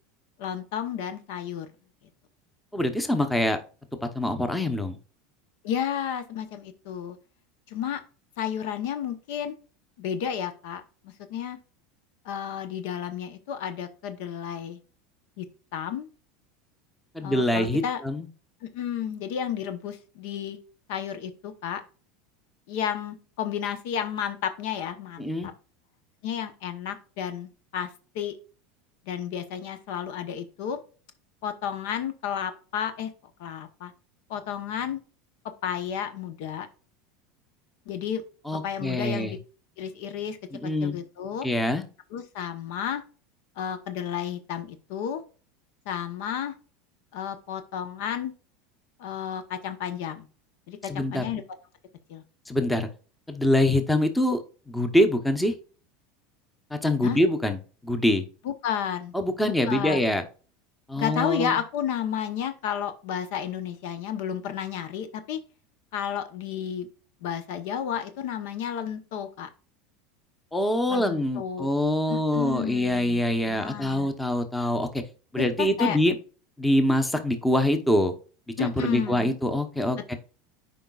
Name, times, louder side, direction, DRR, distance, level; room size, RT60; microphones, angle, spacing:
voice 1, 0.4-1.7 5.6-7.2 7.7-8.0 8.4-9.5 10.0-11.6 12.2-14.8 15.4-15.5 15.7-16.1 17.2-18.0 18.6-20.6 20.9-21.8 22.7-25.5 26.2-27.9 28.1-28.4 29.1-30.8 31.4-33.1 33.4-33.9 34.3-35.0 35.6-36.7 37.9-38.2 38.5-39.4 39.8-40.4 40.6-41.5 42.1-43.0 43.6-45.2 45.9-46.5 47.1-48.3 49.0-50.3 50.7-51.4 52.1-52.2 57.0-57.2 58.4-59.1 59.4-60.1 61.0-65.4 65.9-66.9 67.2-69.5 70.9-71.7 72.1-74.1 75.4-76.0 78.6-79.3, left 9 dB, 70° left, 10 dB, 0.8 m, -32 dB
voice 2, 2.7-3.6 4.0-5.0 17.1-18.3 25.2-25.5 38.5-39.4 40.6-41.0 41.4-41.8 50.9-51.2 52.5-52.9 53.3-55.5 56.7-57.6 57.8-58.2 59.1-60.2 60.9-61.6 70.5-75.0 75.3-76.1 76.6-78.1 78.6-80.1, left 1 dB, 5° left, 8 dB, 0.8 m, -24 dB
10.0 x 4.6 x 2.4 m, 0.37 s
supercardioid pair, 130°, 0 cm